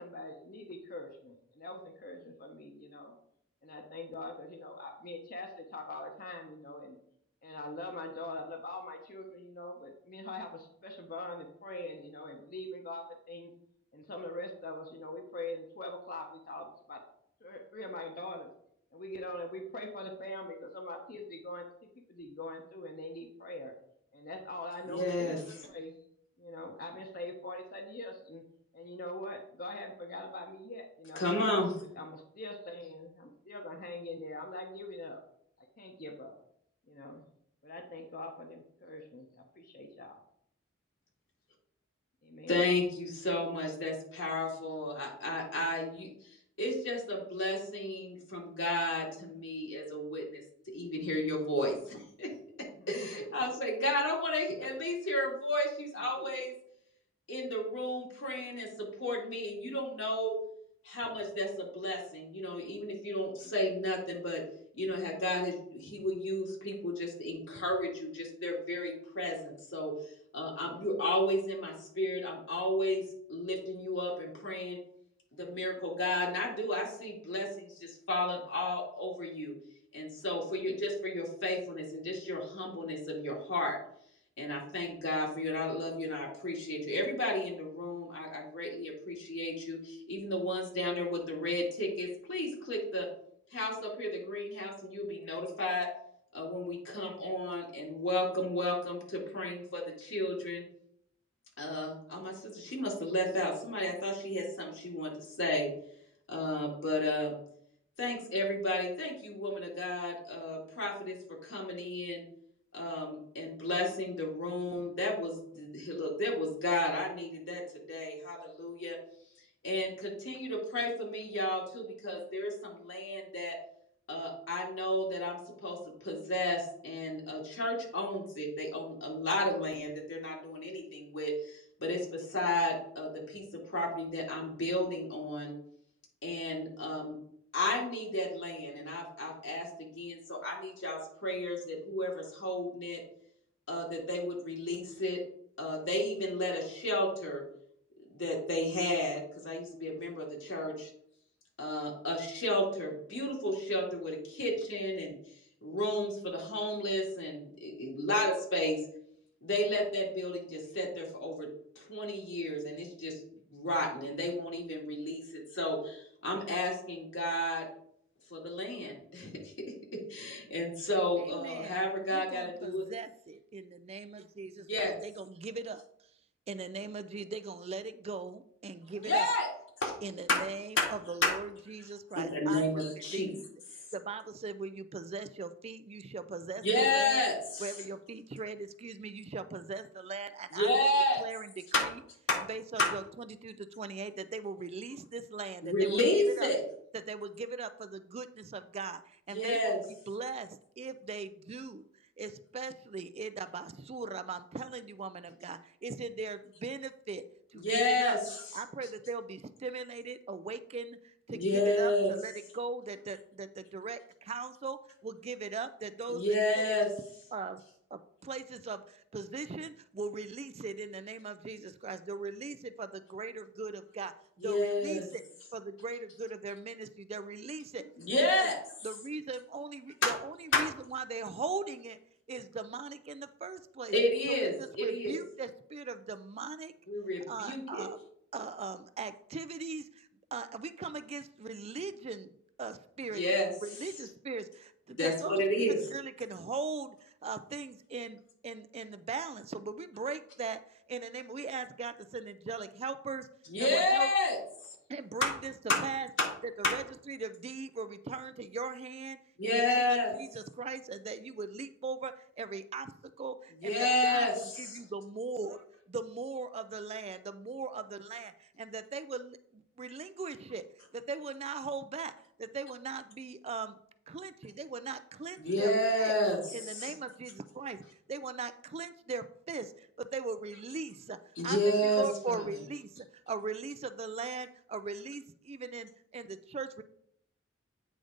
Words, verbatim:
somebody need encouragement, and that was encouragement for me, you know. And I thank God because, you know, I, me and Chastity talk all the time, you know, and, and I love my daughter. I love all my children, you know, but me and her have a special bond and praying, you know, and believing God for things. And some of the rest of us, you know, we pray at twelve o'clock. We talk about three of my daughters, and we get on and we pray for the family because some of our kids be going, see people be going through and they need prayer. And that's all I know to do is to Yes. pray. You know, I've been saved forty-seven years, and and you know what? God haven't forgot about me yet. You know, Come on. I'm still staying. I'm still gonna hang in there. I'm not giving up. I can't give up. You know, but I thank God for the encouragement. I appreciate y'all. Amen. Thank you so much. That's powerful. I, I, I, you, it's just a blessing from God to me as a witness to even hear your voice. I'll say, God, I want to at least hear her voice. She's always in the room praying and supporting me, and you don't know how much that's a blessing, you know, even if you don't say nothing, but you know how God has, he will use people just to encourage you, just their very presence. So uh, I'm, you're always in my spirit. I'm always lifting you up and praying the miracle God. And I do, I see blessings just falling all over you. And so for your, just for your faithfulness and just your humbleness of your heart. And I thank God for you, and I love you, and I appreciate you. Everybody in the room, I, I greatly appreciate you. Even the ones down there with the red tickets, please click the house up here, the greenhouse, and you'll be notified uh, when we come on. And welcome, welcome to Praying for the Children. Uh, oh, my sister, she must have left out. Somebody, I thought she had something she wanted to say. Uh, but uh, thanks, everybody. Thank you, woman of God, uh, prophetess, for coming in um and blessing the room. That was, look, that was God. I needed that today. Hallelujah. And continue to pray for me, y'all, too, because there's some land that uh I know that I'm supposed to possess, and a church owns it. They own a lot of land that they're not doing anything with, but it's beside uh, the piece of property that I'm building on. And um I need that land, and I've I've asked again, so I need y'all's prayers that whoever's holding it, uh, that they would release it. Uh, they even let a shelter that they had, because I used to be a member of the church, uh, a shelter, beautiful shelter with a kitchen and rooms for the homeless and a a lot of space. They let that building just sit there for over twenty years, and it's just rotten, and they won't even release it. So I'm asking God for the land. And so uh, however God got to do it. Possess it in the name of Jesus. Yes. They're going to give it up. In the name of Jesus, they're going to let it go and give it yes. up. In the name of the Lord Jesus Christ. In the name of Jesus. The Bible said, when you possess your feet, you shall possess yes. the land. Wherever your feet tread, excuse me, you shall possess the land. And yes. I declare and decree, based on your twenty-two to twenty-eight, that they will release this land. That release they will give it, it. Up, that they will give it up for the goodness of God. And yes. they will be blessed if they do. Especially in the basura, I'm telling you, woman of God, it's in their benefit to yes. give it up. I pray that they'll be stimulated, awakened to yes. give it up, to let it go, that the, that the direct counsel will give it up, that those yes. uh, uh, places of position will release it in the name of Jesus Christ. They'll release it for the greater good of God. They'll yes. release it for the greater good of their ministry. They'll release it. Yes. The reason, only the only reason why they're holding it is demonic in the first place. It so is. Just it rebuke is. That spirit of demonic we rebuke uh, it. Uh, uh, um, activities. Uh, we come against religion uh, spirits, yes. religious spirits. That's what it is. Really can hold uh, things in, in in the balance. So, but we break that in the name of, we ask God to send angelic helpers. Yes. And bring this to pass, that the registry of deed will return to your hand. Yes. In Jesus Christ, and that you would leap over every obstacle. And yes. that God will give you the more, the more of the land, the more of the land, and that they will relinquish it, that they will not hold back, that they will not be um, clenching. They will not clench yes. their fists in the name of Jesus Christ. They will not clench their fists, but they will release. Yes. I thank you, Lord, for a release, a release of the land, a release even in, in the church.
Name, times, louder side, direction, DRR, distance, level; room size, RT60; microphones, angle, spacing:
voice 1, 0.0-3.1 3.6-7.0 7.4-13.5 13.9-17.0 17.4-18.5 18.9-23.7 24.1-25.9 26.4-28.4 28.7-31.3 31.8-35.2 35.6-36.3 36.9-37.2 37.6-40.2 42.2-42.7 52.7-53.2 56.0-56.4 63.4-63.5 70.4-70.9 75.4-75.9 80.6-80.8, left 2 dB, 50° left, 4 dB, 0.9 m, -43 dB
voice 2, 24.9-25.4 31.2-31.7 42.5-46.1 46.6-50.4 50.7-52.3 52.9-56.5 57.3-60.4 60.8-64.4 64.8-69.9 70.3-73.0 73.3-74.8 75.3-79.5 79.9-83.8 84.4-93.1 93.5-95.9 96.3-100.6 101.6-105.1 105.4-105.7 106.3-107.4 108.0-112.2 112.7-117.6 117.9-119.0 119.6-123.6 124.1-125.8 126.0-133.4 133.7-135.5 136.2-137.1 137.5-143.0 143.7-145.2 145.6-147.4 148.1-150.9 151.6-155.1 155.6-158.8 159.4-161.5 161.8-163.2 163.5-167.7 168.3-169.5 169.9-172.8 174.7-174.9 179.0-179.5 179.8-179.9 180.3-180.4 180.8-180.9 181.2-181.3 182.2-183.3 186.6-187.7 190.5-191.2 191.7-191.8 192.3-192.4 192.8-192.9 195.6-196.6 199.3-199.8 207.6-208.3 211.3-212.1 216.1-216.9 224.4-225.1 228.0-228.6 230.0-230.1 230.5-230.6 233.9-235.1 236.9-237.9 243.1-243.5 245.0-245.8 253.5-254.4 255.2-255.3 255.7-255.8 256.2-256.3 256.6-256.7 259.4-260.1 263.6-264.3 275.4-276.9 281.4-282.4, left 1 dB, 85° left, -1 dB, 2.3 m, -32 dB
voice 3, 171.2-175.8 176.5-179.3 180.0-182.8 183.1-183.4 183.9-187.2 187.6-190.7 191.2-191.9 192.5-196.5 197.1-199.7 200.1-201.9 202.2-207.2 207.5-208.2 208.5-216.8 217.3-217.6 217.9-225.2 225.5-227.8 228.3-228.5 228.8-232.0 232.3-233.9 234.3-236.7 237.3-238.0 238.3-242.3 242.6-243.2 243.6-245.4 245.9-253.3 253.6-254.1 254.9-255.5 255.8-256.1 256.6-270.7 270.9-272.1 272.4-273.8 274.1-275.7 276.0-276.2 276.5-277.8 278.1-281.2 281.4-281.6 281.8-286.8, right 4 dB, 35° right, 13 dB, 0.4 m, -40 dB
8.5 x 3.9 x 5.1 m, 0.67 s
head